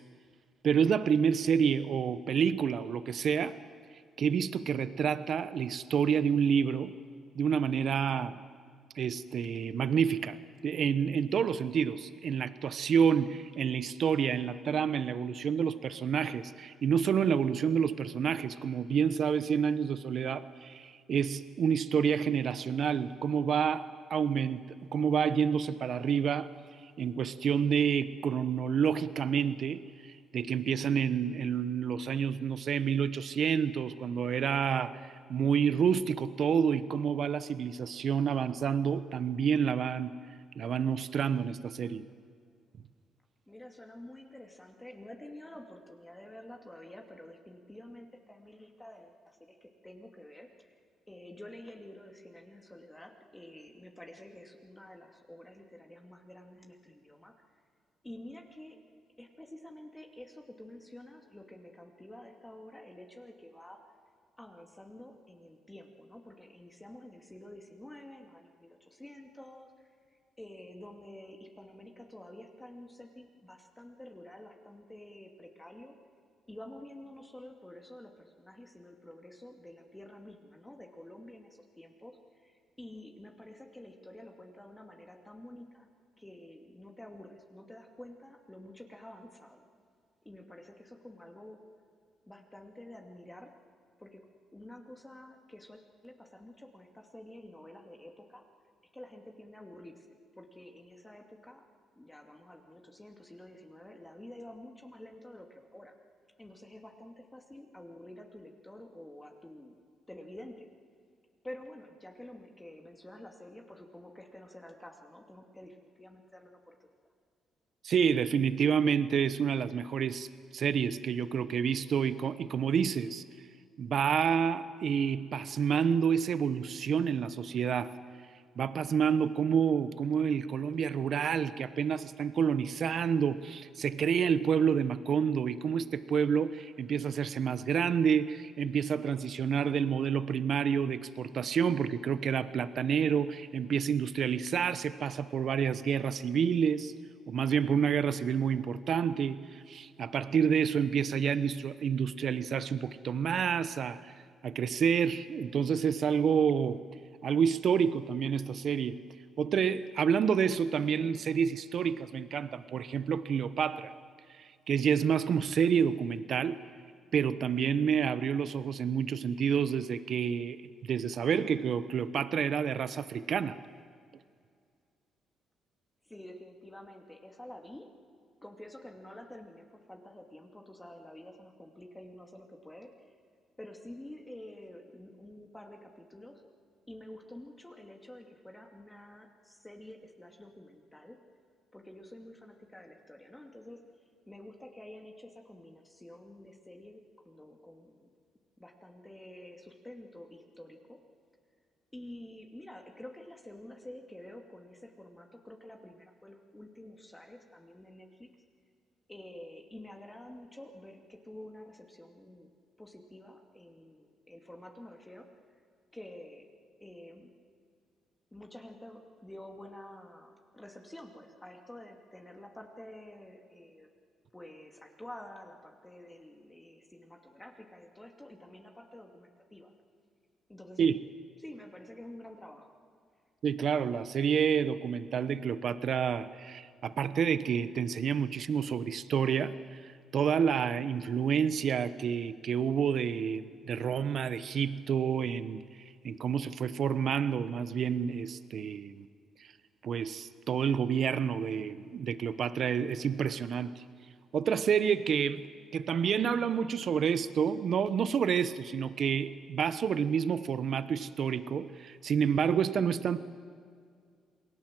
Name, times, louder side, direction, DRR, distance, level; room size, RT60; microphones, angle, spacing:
voice 1, 0.6-3.5 4.2-6.9 7.3-8.4 8.9-10.4 10.6-24.7 24.9-26.5 27.0-40.1 40.5-42.0 117.8-120.3 120.5-123.2 123.8-127.9 128.6-146.9 147.3-154.1 154.4-156.8 157.2-159.0 159.4-163.9 164.3-166.6 167.1-173.6 230.8-231.0 233.4-239.8 240.1-245.6 246.0-249.1 249.8-253.8 254.3-255.4 255.7-263.2, right 7 dB, 60° right, 14 dB, 1.0 m, -29 dB
voice 2, 43.5-50.7 51.1-57.3 58.0-58.8 59.2-63.8 64.4-75.9 76.5-85.9 86.2-89.7 90.2-91.6 92.3-93.5 94.0-94.2 94.5-98.4 98.9-101.6 102.0-105.9 106.4-109.8 110.1-110.7 111.4-116.9 176.0-177.9 178.4-183.2 183.6-186.4 186.9-191.2 191.7-193.8 194.3-198.1 198.6-201.0 201.9-208.3 209.1-212.5 212.8-215.3 215.9-216.5 216.8-217.3 218.3-223.9 224.3-229.7 230.5-230.8 231.4-232.7, left 1 dB, 10° left, 2 dB, 2.6 m, -49 dB
28.0 x 20.0 x 7.7 m, 2.2 s
cardioid pair, 90°, 0 cm